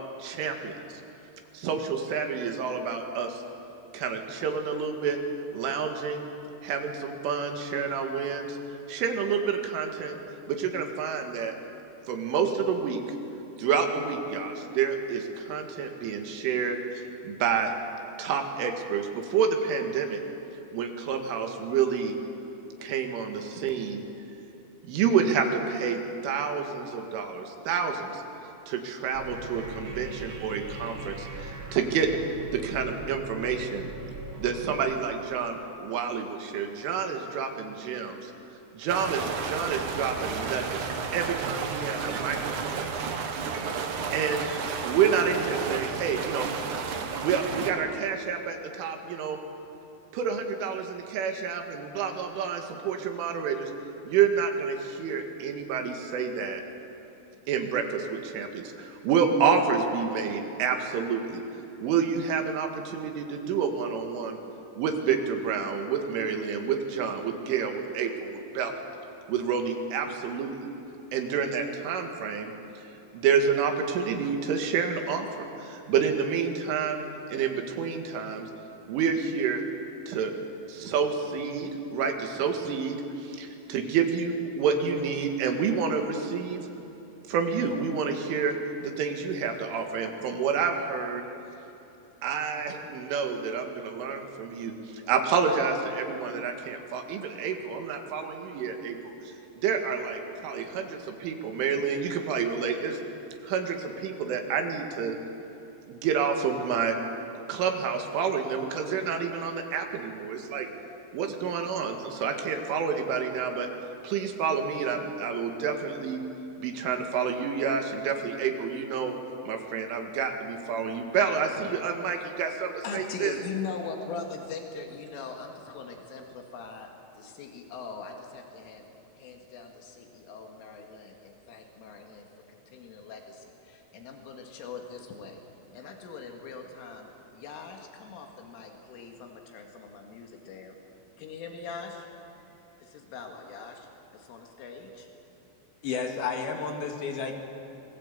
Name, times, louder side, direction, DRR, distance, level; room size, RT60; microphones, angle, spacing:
voice 1, 0.2-0.8 1.5-3.4 3.9-5.2 5.5-6.3 6.6-10.2 10.5-11.5 12.1-13.2 13.6-17.7 18.2-20.2 20.7-22.2 22.8-24.0 24.9-28.2 28.7-32.1 32.5-33.9 34.4-38.3 38.7-40.8 41.1-42.9 44.1-44.4 44.8-46.5 47.2-49.4 50.1-53.7 54.1-56.6 57.5-61.4 61.8-64.4 64.8-68.8 69.3-70.7 71.1-72.5 73.1-78.5 78.9-79.6 80.1-80.3 80.7-86.7 87.3-88.6 88.8-91.2 92.2-103.0 103.4-105.2 105.9-107.0 107.5-110.7 111.1-113.7 114.0-116.2 116.6-119.2 119.4-123.3, right 6 dB, 80° right, 4 dB, 4.4 m, -29 dB
sound 1, 29.1-34.8, right 2 dB, 30° right, 2.7 m, -40 dB
Water Gushing out of Freighter, 38.9-47.7, right 5 dB, 60° right, 2.1 m, -32 dB
voice 2, 122.8-126.9 127.2-128.8 129.2-135.4 135.7-137.1 137.3-140.8 141.2-142.1 142.4-142.5 142.8-145.1 146.0-146.1, left 5 dB, 85° left, 3 dB, 4.5 m, -41 dB
voice 3, 145.8-147.4, left 5 dB, 60° left, 3 dB, 3.6 m, -31 dB
27.0 x 21.0 x 8.4 m, 3.0 s
omnidirectional pair, 5.6 m